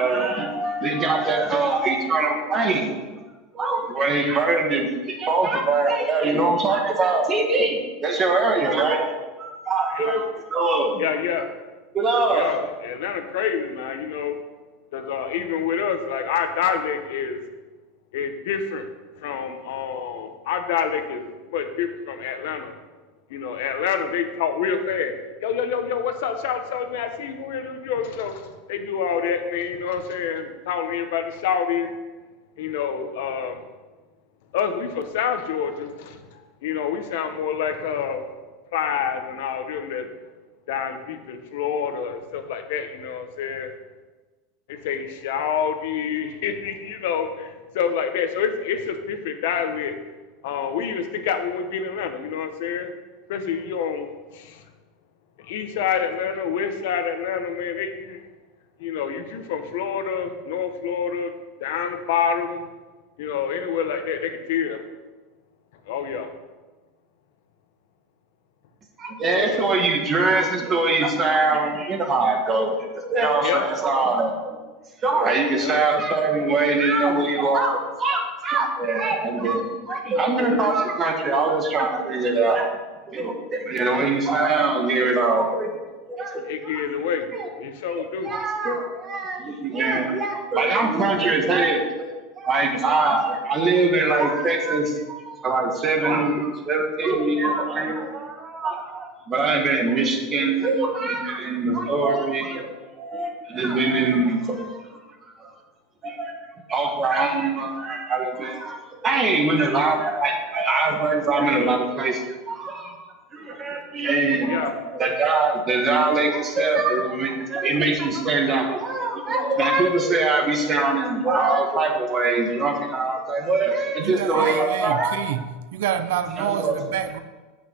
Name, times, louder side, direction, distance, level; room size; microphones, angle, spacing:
voice 1, 0.0-3.0 3.5-9.1 9.4-11.0 11.9-12.6 69.0-74.6 75.0-82.7 83.1-85.8 86.1-86.8 87.3-87.5 88.2-105.0 105.4-105.5 106.0-106.4 106.7-125.2 126.4-126.8, right 3 dB, 20° right, 1.7 m, -23 dB
voice 2, 11.0-11.5 12.3-14.4 14.9-17.4 18.1-18.9 19.1-22.7 23.3-31.9 32.6-33.6 34.5-38.3 38.7-40.1 40.7-43.7 44.7-50.0 50.4-52.9 53.3-54.6 55.4-58.3 58.8-61.3 61.6-62.6 63.2-64.8 65.9-66.3 69.2-69.7 73.4-73.7 75.6-75.9 86.5-87.3 87.6-88.3 114.5-114.7, left 7 dB, 70° left, 1.2 m, -27 dB
voice 3, 124.0-127.2, right 10 dB, 85° right, 0.7 m, -27 dB
8.6 x 5.8 x 7.8 m
supercardioid pair, 155°, 0 cm